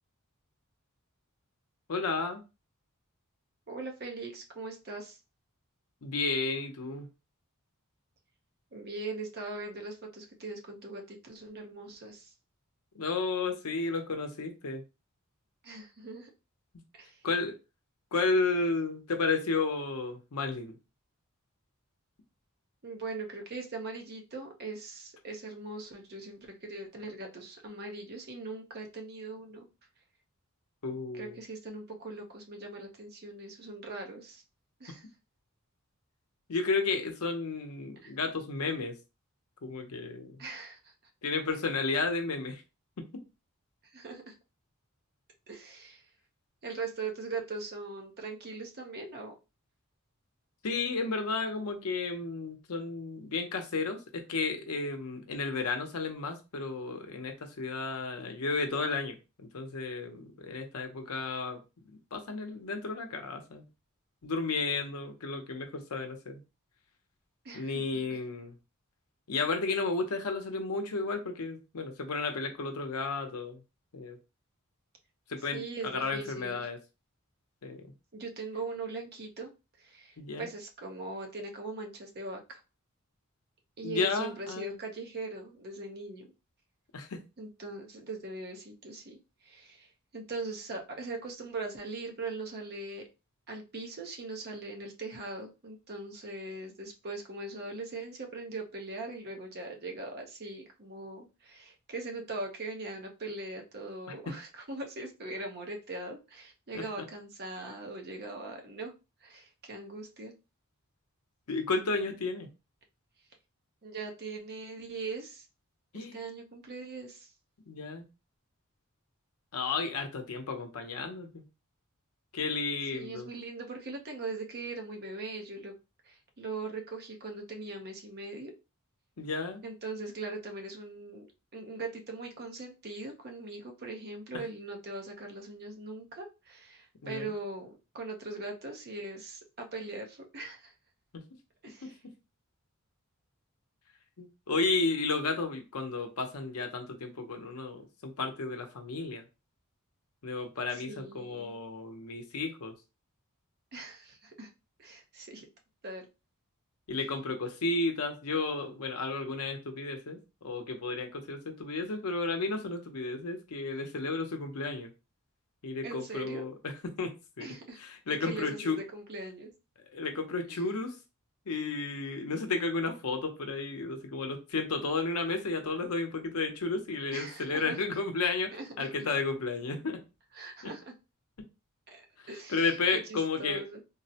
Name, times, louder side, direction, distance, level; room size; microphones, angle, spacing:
voice 1, 1.9-2.4 6.0-7.1 12.9-14.8 17.2-17.6 18.1-20.7 30.8-31.4 36.5-39.0 39.6-40.4 41.2-42.6 50.6-61.6 62.1-63.7 64.2-66.4 67.5-68.5 69.3-73.6 73.9-74.2 75.3-76.8 77.6-77.9 80.2-80.5 83.8-84.8 86.9-87.2 106.7-107.1 111.5-112.5 115.9-116.2 117.7-118.0 119.5-121.4 122.3-123.3 129.2-129.6 137.0-137.3 141.8-141.9 144.2-149.2 150.2-152.7 156.9-164.9 165.6-167.5 167.8-168.8 169.9-171.0 171.5-180.0 180.6-180.7 182.2-183.6, left 3 dB, 85° left, 0.7 m, -33 dB
voice 2, 3.7-5.2 8.7-12.3 15.6-16.3 16.9-17.2 22.8-29.7 31.1-34.4 34.8-35.0 38.0-38.1 40.4-40.9 43.9-44.3 45.5-46.1 46.6-49.3 67.4-68.0 75.5-76.7 78.1-79.5 79.8-82.6 83.8-86.3 87.4-93.1 93.5-108.9 109.2-110.3 113.8-115.5 115.9-117.3 122.9-125.8 126.0-128.5 129.6-131.3 131.5-140.7 141.6-142.0 150.7-151.5 153.7-154.5 154.8-155.5 155.8-156.1 165.8-166.5 167.4-167.8 168.2-169.5 177.1-177.8 178.5-179.1 180.3-180.9 181.9-182.8 183.1-183.8, right 3 dB, 50° right, 0.7 m, -41 dB
3.8 x 2.0 x 2.7 m
head